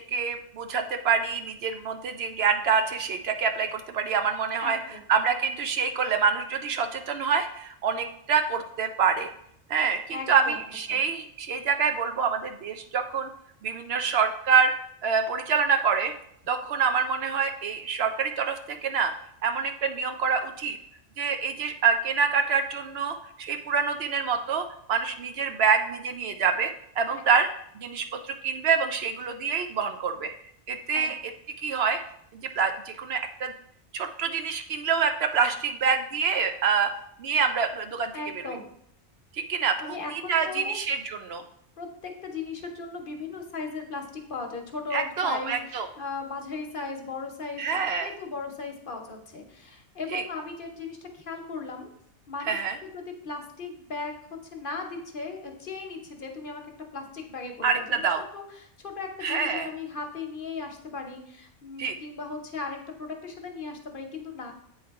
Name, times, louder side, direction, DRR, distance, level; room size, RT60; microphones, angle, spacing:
voice 1, 0.0-4.8 5.1-9.3 9.7-13.3 13.6-14.7 15.0-16.1 16.5-19.1 19.4-20.8 21.2-27.5 27.8-30.3 30.7-31.2 31.6-32.0 32.4-33.5 33.9-36.9 37.2-38.1 38.5-38.6 39.3-41.4 44.9-45.9 47.6-48.1 50.1-50.2 52.4-52.8 57.6-58.2 59.2-59.7 61.8-62.0, right 6 dB, 65° right, 6 dB, 0.8 m, -26 dB
voice 2, 4.6-5.0 10.1-10.6 10.9-11.0 27.1-27.2 30.9-31.1 38.1-38.7 39.8-40.8 41.8-51.9 52.3-56.6 56.9-58.0 58.3-64.5, left 4 dB, 50° left, 3 dB, 1.0 m, -37 dB
8.1 x 3.2 x 4.6 m, 0.70 s
omnidirectional pair, 1.2 m